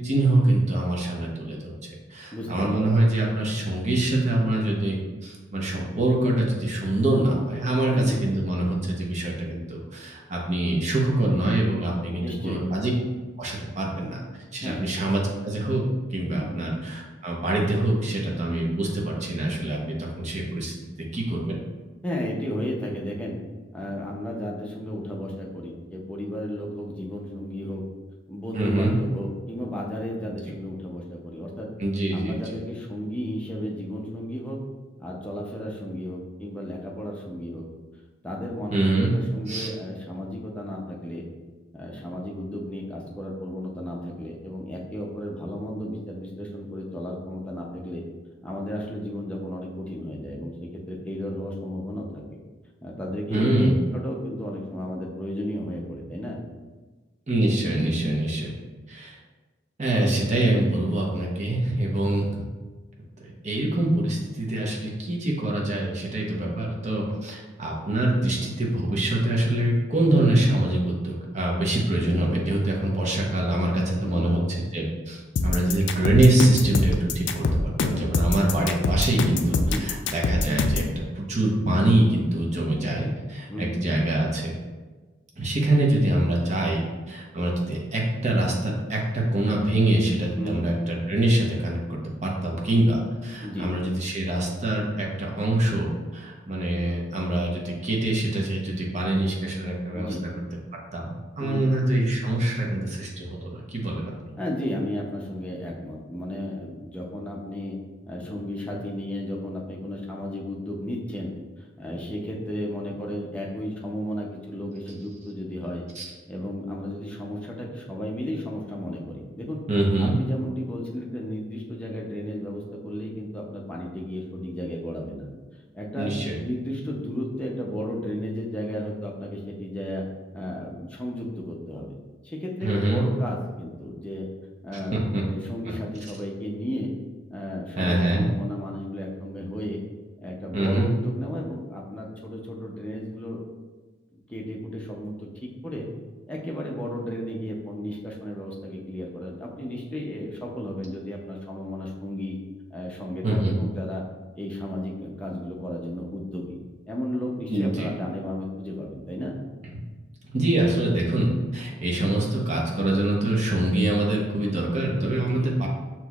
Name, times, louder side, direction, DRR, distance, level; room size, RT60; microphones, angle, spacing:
voice 1, 0.0-1.7 2.1-12.9 13.4-14.2 14.5-15.8 16.1-20.7 21.1-21.6 28.6-29.0 31.8-32.5 38.7-39.1 39.5-39.7 53.3-53.8 57.3-58.5 58.9-59.1 59.8-62.4 63.2-74.4 74.7-80.9 81.1-84.6 85.4-100.1 100.9-104.1 116.0-116.1 119.7-120.1 126.0-126.4 132.6-133.0 134.7-135.2 137.8-138.3 140.5-140.9 153.2-153.5 157.5-157.9 159.7-159.8 160.3-165.7, right 1 dB, 40° right, -2 dB, 0.8 m, -24 dB
voice 2, 2.3-2.7 7.9-8.3 12.2-12.7 14.6-14.8 16.4-16.6 22.0-23.4 23.7-27.8 28.3-31.7 32.1-34.6 35.0-37.7 38.2-41.2 41.7-48.0 48.4-52.4 52.8-56.4 74.0-74.3 79.6-79.8 83.5-83.8 90.4-90.7 93.4-93.7 99.9-100.2 101.4-101.7 104.4-107.8 108.1-111.3 111.8-115.8 116.3-119.6 120.0-125.3 125.7-126.1 126.4-130.0 130.3-131.9 132.2-134.3 134.6-136.9 137.3-139.8 140.2-143.4 144.1-145.9 146.3-152.4 152.7-154.0 154.3-156.6 156.9-159.4 165.3-165.5, equal, 5° left, -3 dB, 0.6 m, -33 dB
sound 1, 75.4-80.9, left 3 dB, 65° left, 0.3 m, -24 dB
6.0 x 2.9 x 2.4 m, 1.3 s
head